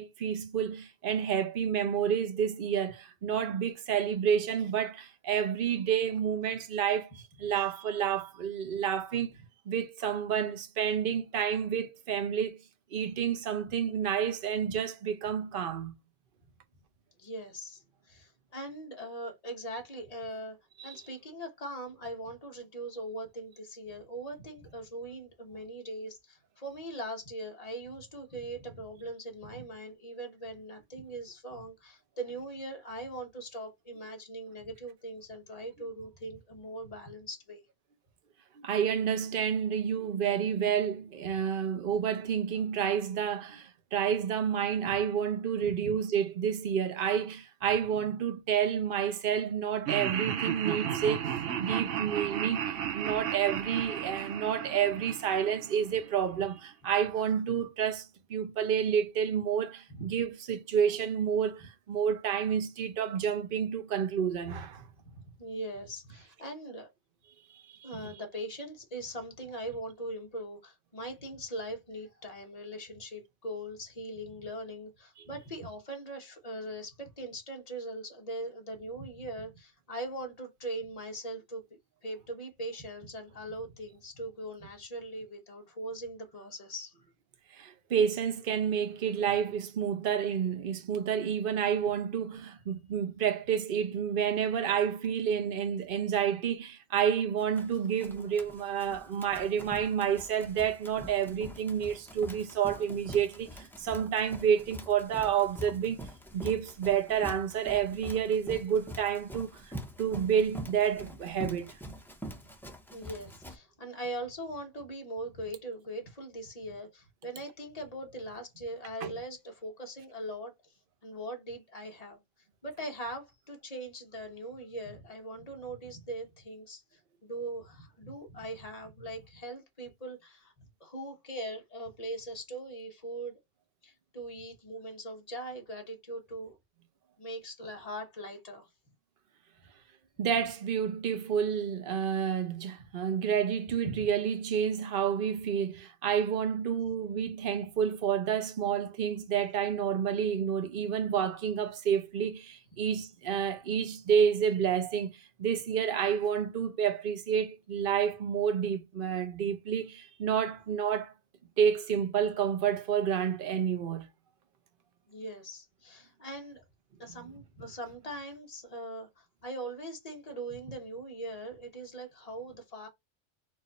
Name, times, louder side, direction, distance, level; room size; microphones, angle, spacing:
voice 1, 0.0-9.3 9.7-12.6 12.9-15.9 20.8-21.0 38.6-51.3 51.6-64.8 67.5-68.1 87.5-106.0 106.3-109.7 110.0-111.8 119.0-119.1 140.2-161.1 161.6-164.1, right 8 dB, 50° right, 0.9 m, -29 dB
voice 2, 17.2-20.6 20.8-37.6 45.6-46.0 59.9-60.1 65.0-66.9 67.8-81.6 82.0-86.9 112.9-120.7 121.0-122.2 122.6-130.5 130.8-133.4 133.8-136.5 137.2-138.7 142.8-142.9 143.8-144.1 165.1-166.6 167.0-172.9, right 1 dB, 30° left, 1.2 m, -41 dB
Laughter, 49.9-56.0, right 10 dB, 80° right, 1.0 m, -34 dB
Run, 97.4-113.6, equal, 5° left, 0.5 m, -45 dB
4.6 x 2.6 x 4.1 m
omnidirectional pair, 1.2 m